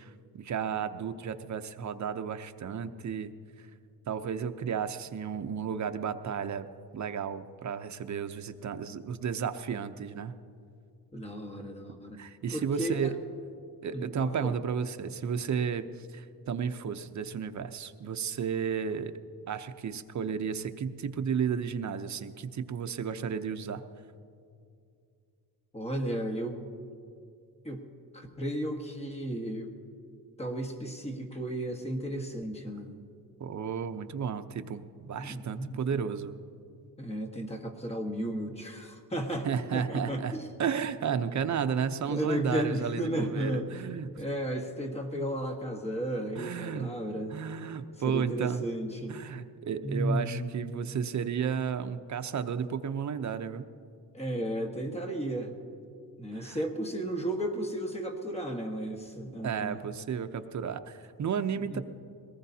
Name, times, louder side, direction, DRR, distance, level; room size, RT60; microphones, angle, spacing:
voice 1, 0.0-3.3 4.1-6.7 6.9-10.3 12.2-13.2 13.8-19.1 19.5-23.8 33.4-36.4 39.4-44.1 45.1-45.3 46.4-46.9 47.3-48.6 49.1-53.7 56.4-56.6 59.4-61.8, right 7 dB, 45° right, 9 dB, 0.7 m, -33 dB
voice 2, 11.1-12.2 12.5-13.1 13.9-14.5 25.7-26.6 27.6-27.8 28.1-29.8 30.4-33.0 35.2-36.1 37.0-39.5 39.7-40.5 42.1-43.8 44.2-47.3 48.0-49.2 49.8-50.5 54.1-55.5 56.2-59.8 61.7-61.8, right 1 dB, 15° left, 3 dB, 1.4 m, -34 dB
22.0 x 19.0 x 2.8 m, 2.4 s
wide cardioid pair, 145°, 38 cm